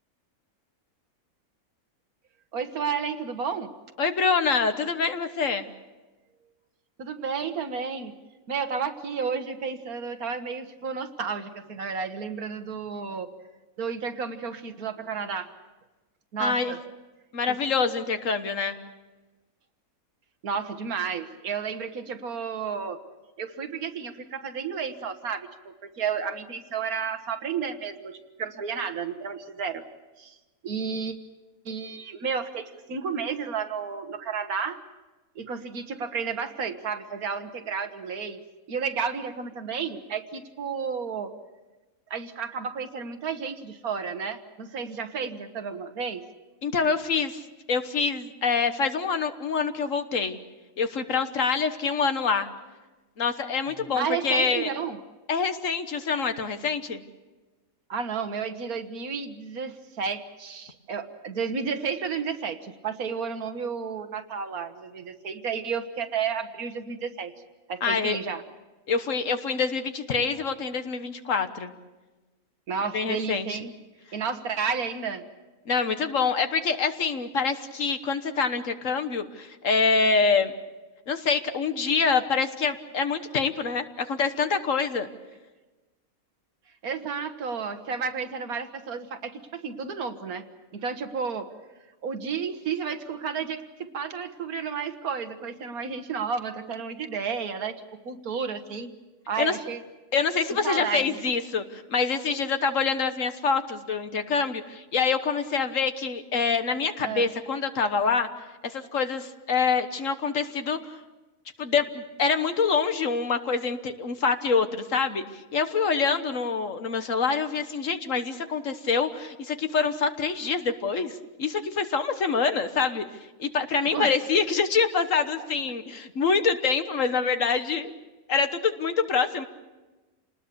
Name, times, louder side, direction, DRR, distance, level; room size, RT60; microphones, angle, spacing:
voice 1, 2.5-3.7 7.0-8.1 8.5-13.3 13.8-15.5 16.3-16.8 17.5-17.6 20.4-23.0 23.4-29.8 30.2-30.4 30.6-31.2 31.7-34.8 35.4-38.4 38.7-41.3 42.1-46.2 53.9-55.0 57.9-67.3 67.7-68.4 72.7-73.7 74.1-75.2 86.8-90.5 90.7-91.5 92.0-97.8 98.1-98.9 99.3-99.8 100.6-101.2 107.0-107.3 123.9-124.1, right 6 dB, 80° right, 8 dB, 1.8 m, -32 dB
voice 2, 4.0-5.7 16.4-16.7 17.3-18.8 46.6-47.4 47.7-50.4 50.8-52.5 53.2-54.7 55.3-57.0 67.8-68.2 68.9-71.7 72.9-73.6 75.7-80.5 81.1-85.1 99.4-99.5 100.1-108.3 108.6-110.8 111.6-123.0 123.4-127.9 128.3-129.4, left 5 dB, 60° left, 9 dB, 1.6 m, -26 dB
28.0 x 19.5 x 6.9 m, 1.2 s
omnidirectional pair, 1.5 m